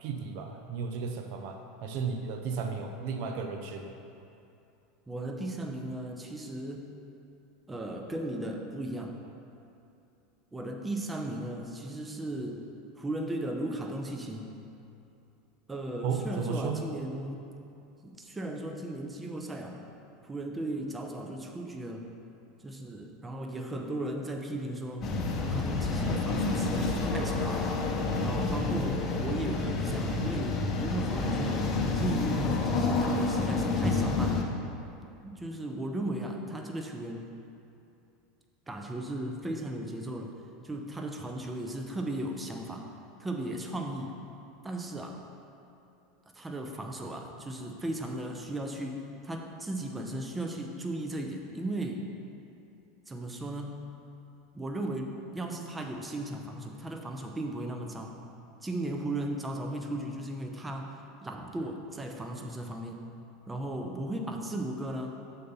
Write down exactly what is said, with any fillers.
弟弟吧？你有这个想法吗？还是你的第三名有另外一个人选呢？我的第三名呢，其实呃跟你的不一样。我的第三名呢，其实是湖人队的卢卡东契奇。呃，虽哦，然说啊，怎么说？今年虽然说今年季后赛啊，湖人队早早就出局了，就是然后也很多人在批评说卢卡东契奇的防守实在是太差了，然后包括我也很想，我也不会否认说，这一卢卡东契奇打的实在是太散漫了。就是我认为啊，他这个球员打球是非常有节奏的，就他的传球也是特别有想法，特别创意。但是啊，他的防守啊，就是非常的需要去他自己本身需要去注意这一点，因为怎么说呢？我认为要是他有心想防守，他的防守并不会那么糟。今年湖人早早会出局，就是因为他懒惰在防守这方面。然后我会把字母哥呢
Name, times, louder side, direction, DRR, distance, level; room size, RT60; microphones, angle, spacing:
voice 1, 0.0-3.9 16.0-16.9, right 5 dB, 65° right, 5 dB, 0.6 m, -34 dB
voice 2, 5.1-7.0 7.7-9.2 10.5-12.7 13.0-14.5 15.7-17.6 18.0-19.8 20.2-22.1 22.6-27.8 28.2-31.7 31.9-34.5 35.2-37.3 38.7-40.4 40.6-42.9 43.2-44.2 44.6-45.2 46.3-52.1 53.1-53.9 54.5-58.2 58.6-63.0 63.5-65.1, right 1 dB, 15° right, 2 dB, 0.6 m, -36 dB
sound 1, 25.0-34.4, left 3 dB, 35° left, 0.8 m, -29 dB
6.7 x 4.0 x 5.4 m, 2.7 s
supercardioid pair, 110°, 0 cm